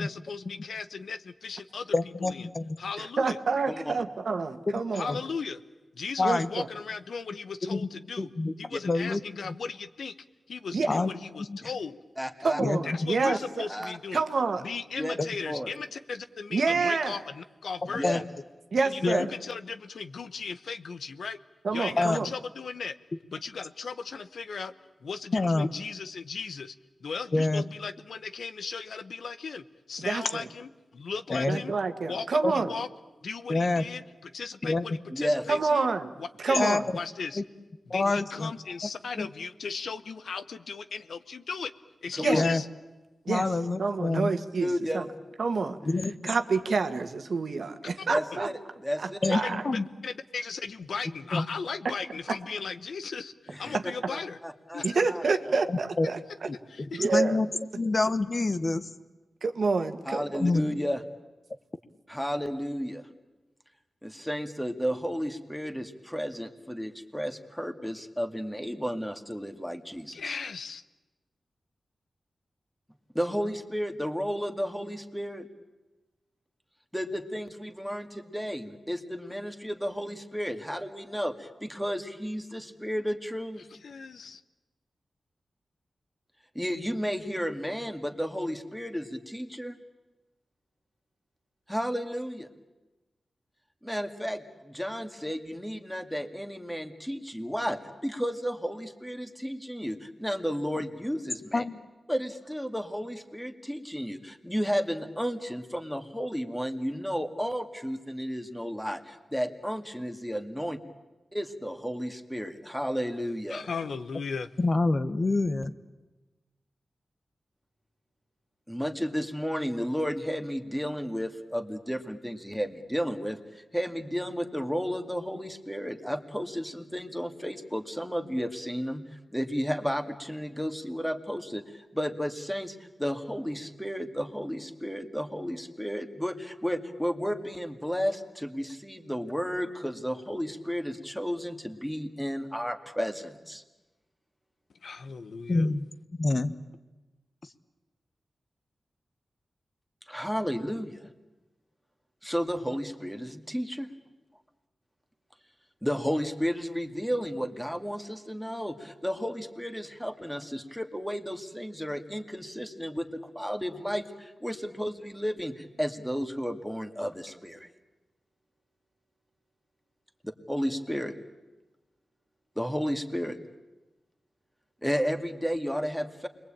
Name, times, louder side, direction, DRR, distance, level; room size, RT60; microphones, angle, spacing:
voice 1, 0.0-1.9 2.2-2.5 2.8-3.4 4.9-5.6 5.9-8.3 8.6-10.1 10.5-12.0 12.8-14.2 14.6-18.3 18.8-21.4 21.7-23.0 23.3-24.7 25.0-26.7 27.0-31.7 32.1-32.9 33.2-35.9 36.2-37.4 37.9-41.7 42.0-42.7 48.3-48.4 49.3-49.6 50.0-54.4 54.7-55.1 56.7-57.1 70.1-70.8 83.7-84.4 113.5-114.5 144.8-145.7, left 5 dB, 85° left, 11 dB, 1.0 m, -37 dB
voice 2, 1.9-2.8 4.7-4.8 5.1-5.2 6.2-6.5 7.6-7.9 8.2-8.5 8.8-9.5 10.9-11.6 12.6-12.8 18.0-18.2 19.0-19.3 22.0-22.2 25.3-25.7 27.3-27.6 31.3-31.6 32.4-32.6 33.5-33.8 34.6-34.8 36.6-37.0 37.4-37.5 37.9-38.5 39.2-39.3 42.3-42.6 43.3-44.3 45.8-46.3 49.2-49.8 51.3-51.4 55.7-56.1 56.5-58.9 60.4-60.7 101.5-101.8 114.6-115.7 145.5-145.9 146.2-146.5, left 3 dB, 40° left, 10 dB, 1.3 m, -27 dB
voice 3, 3.0-5.1 6.2-6.7 10.7-10.9 12.4-13.6 14.1-14.6 16.5-17.2 18.7-19.3 21.6-22.3 30.1-30.4 31.5-32.7 35.5-36.1 36.4-36.8 42.2-42.4 43.3-43.4 43.8-44.7 44.9-45.0 45.4-45.8 46.2-48.5 49.0-49.6 53.7-53.8 54.8-56.2 56.9-57.4 59.4-60.4, right 4 dB, 70° right, 8 dB, 1.6 m, -28 dB
voice 4, 12.2-12.6 13.2-13.4 13.7-13.9 15.0-15.1 15.4-15.7 17.9-18.2 35.1-35.4 42.1-42.4 44.6-45.1 48.1-49.4 53.5-55.2 60.1-61.0 62.1-63.0 64.0-70.4 73.1-75.5 76.9-83.6 86.5-89.8 91.7-92.5 93.8-101.6 102.1-110.8 111.3-113.6 118.7-129.0 129.3-143.6 150.1-151.1 152.2-153.9 155.8-167.7 170.2-171.1 172.6-173.4 174.8-176.3, equal, ahead, 6 dB, 2.2 m, -33 dB
29.0 x 22.0 x 8.9 m, 1.1 s
wide cardioid pair, 85°, 0 cm